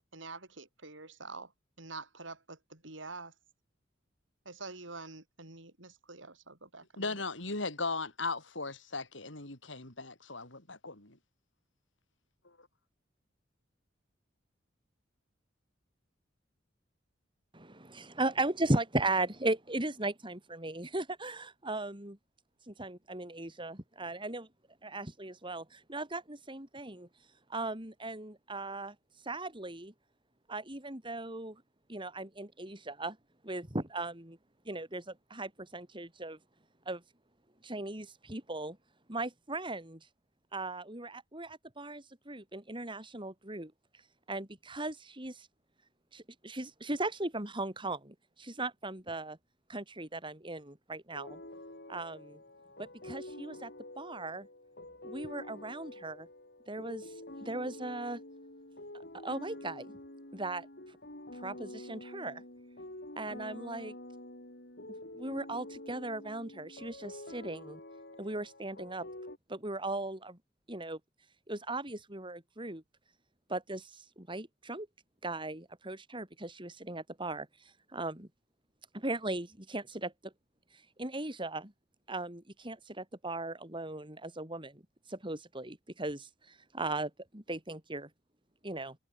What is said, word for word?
and advocate for yourself and not put up with the B S. I saw you on, on mute, Miss Cleo, so I'll go back on No, mute. no, you had gone out for a second and then you came back, so I went back on mute. I, I would just like to add, it, it is nighttime for me, um, since I'm I'm in Asia. Uh, I know Ashley as well. No, I've gotten the same thing, um, and uh, sadly, uh, even though you know I'm in Asia with um, you know there's a high percentage of of Chinese people, my friend, uh, we were at, we were at the bar as a group, an international group, and because she's She's she's actually from Hong Kong. She's not from the country that I'm in right now. Um, but because she was at the bar, we were around her. There was there was a a white guy that pr- propositioned her, and I'm like, we were all together around her. She was just sitting, and we were standing up, but we were all, uh, you know, it was obvious we were a group. But this white drunk guy approached her because she was sitting at the bar. Um, apparently, you can't sit at the in Asia. Um, you can't sit at the bar alone as a woman, supposedly, because uh, they think you're, you know,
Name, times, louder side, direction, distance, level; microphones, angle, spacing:
voice 1, 0.1-1.5 1.8-3.3 4.5-7.2, right 3 dB, 85° right, 7.6 m, -47 dB
voice 2, 7.0-11.2 12.5-12.7, left 3 dB, 80° left, 5.3 m, -38 dB
voice 3, 17.5-22.2 22.6-24.5 24.8-27.1 27.5-29.9 30.5-31.6 31.9-33.2 33.4-34.4 34.7-36.4 36.9-37.0 37.6-38.8 39.1-40.1 40.5-45.5 46.1-49.4 49.7-51.4 51.9-52.4 52.8-53.7 54.0-54.5 55.0-56.3 56.7-58.2 59.1-59.9 60.3-61.0 61.3-62.4 63.2-63.9 65.1-67.8 68.2-69.1 69.5-70.4 70.7-71.0 71.5-72.8 73.5-74.9 75.2-78.3 78.9-80.3 80.7-81.7 82.1-88.1 88.6-89.0, right 2 dB, 25° right, 5.2 m, -38 dB
sound 1, 51.1-69.4, left 1 dB, 60° left, 7.0 m, -48 dB
head